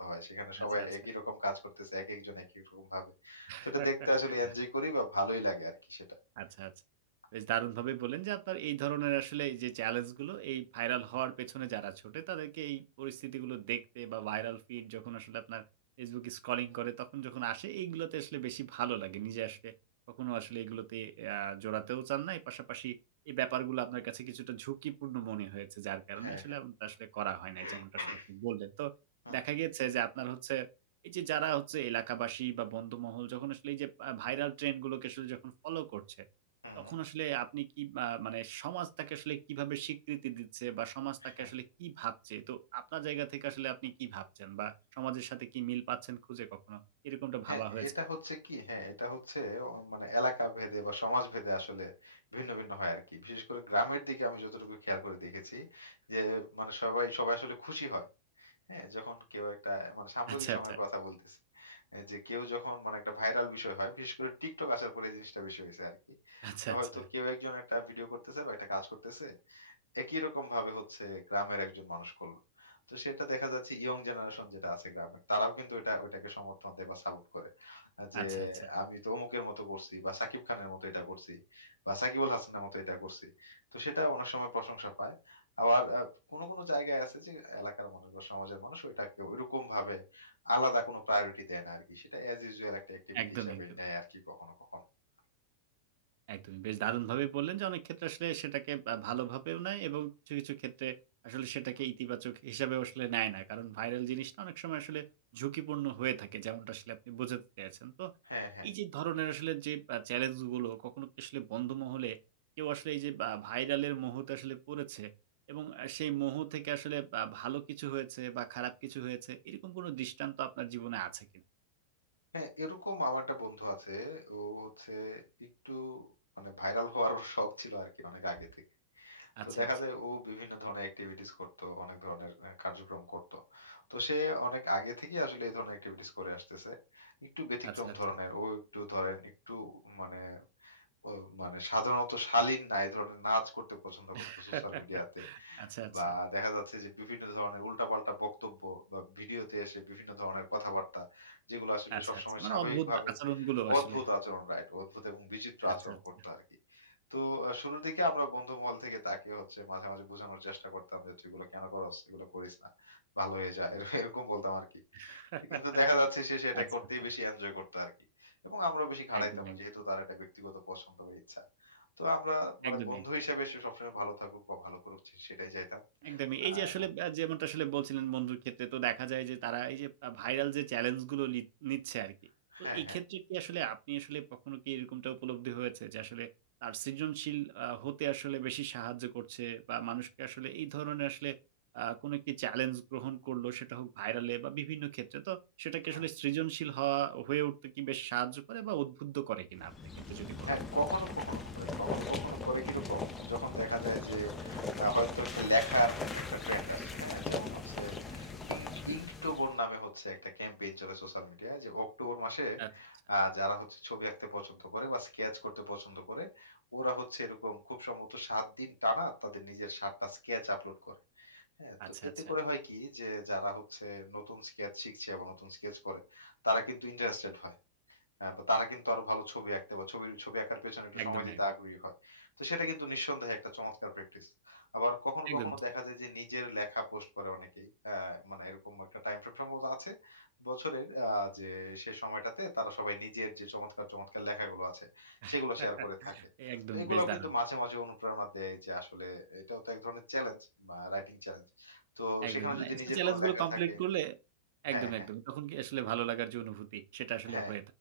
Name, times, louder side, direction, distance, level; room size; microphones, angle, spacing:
voice 1, 0.0-2.4 2.7-6.0 26.2-26.4 27.6-28.3 29.3-29.4 36.6-37.0 41.2-41.5 47.5-58.1 58.4-66.0 66.3-93.2 93.6-94.8 108.3-108.7 122.3-126.0 126.4-128.5 129.0-153.1 153.7-156.4 156.7-164.6 164.9-167.9 168.2-176.2 176.5-176.7 182.5-183.0 195.9-196.0 200.4-220.7 221.2-227.5 228.2-246.1 246.4-253.8 254.6-255.1 257.3-257.5, left 1 dB, 80° left, 0.9 m, -36 dB
voice 2, 0.6-0.9 3.5-3.9 6.4-6.7 7.3-15.6 16.0-19.7 20.2-23.0 23.3-28.9 29.3-30.7 31.0-36.3 36.8-47.9 60.3-60.6 66.4-66.8 78.1-78.5 93.1-93.8 96.3-101.0 101.2-105.1 105.3-108.1 108.6-112.2 112.6-115.1 115.5-121.3 129.4-129.7 137.6-137.9 144.1-146.0 151.9-152.0 152.4-154.0 155.9-156.0 164.9-165.6 166.5-166.7 169.1-169.6 172.6-173.0 176.0-182.1 182.6-186.3 186.6-191.4 191.7-200.5 212.6-212.7 221.8-222.1 230.9-231.4 235.3-235.5 245.2-245.4 246.0-247.3 252.2-254.2 254.6-257.6, right 14 dB, 55° right, 0.5 m, -37 dB
sound 1, 199.6-209.6, left 4 dB, 15° left, 0.5 m, -40 dB
5.2 x 2.5 x 3.5 m
figure-of-eight pair, 90°, 0 cm